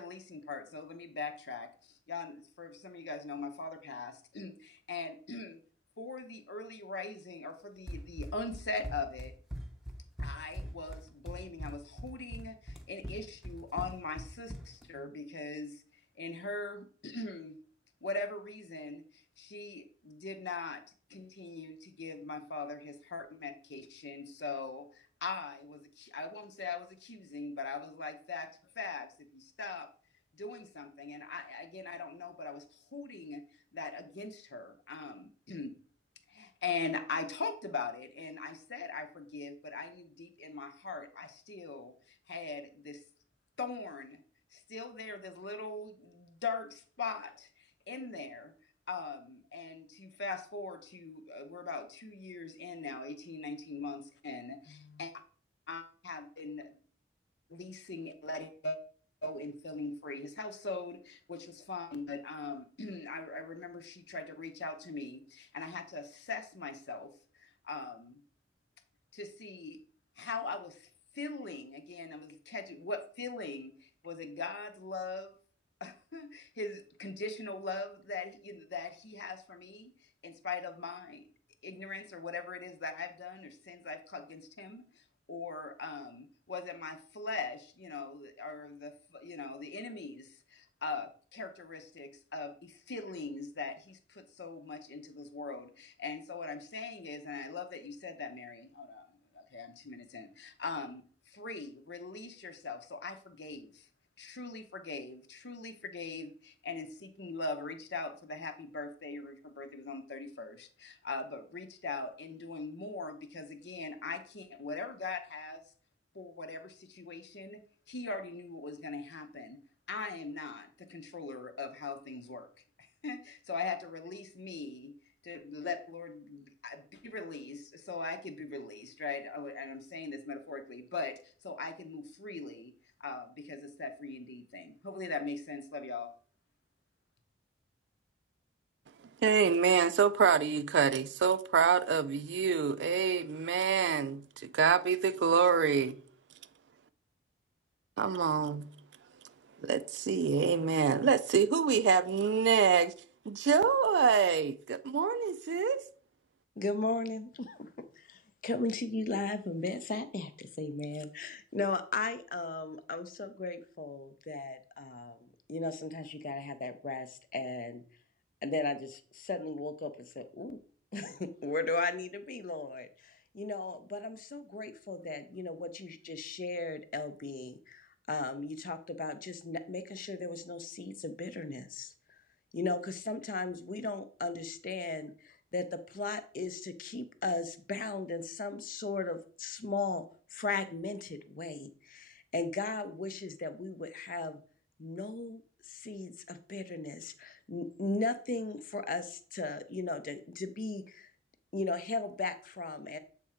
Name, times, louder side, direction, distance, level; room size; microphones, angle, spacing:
voice 1, 0.0-1.7 2.1-5.6 6.0-9.3 10.2-15.8 16.2-17.6 18.0-20.8 21.1-29.9 30.4-33.4 33.7-35.7 36.3-43.0 43.6-44.2 44.5-48.5 48.9-55.2 55.7-56.8 57.5-58.8 59.2-67.1 67.4-68.2 69.1-69.8 70.2-70.9 71.1-75.4 75.8-79.9 80.2-81.2 81.6-85.0 85.3-99.1 99.3-103.9 104.2-115.6 116.1-117.6 117.9-119.6 119.9-122.5 122.8-124.9 125.2-136.1, left 4 dB, 75° left, 0.8 m, -41 dB
Run, 7.9-14.9, equal, ahead, 0.7 m, -42 dB
voice 2, 139.2-146.0 148.0-148.7 149.6-152.9 153.3-155.8, right 6 dB, 75° right, 0.4 m, -26 dB
voice 3, 156.6-157.7 158.0-167.8 168.4-170.6 170.9-181.9 182.5-190.0 190.3-194.4 194.8-201.1 201.5-203.0, left 3 dB, 50° left, 0.5 m, -37 dB
7.6 x 3.6 x 4.4 m
head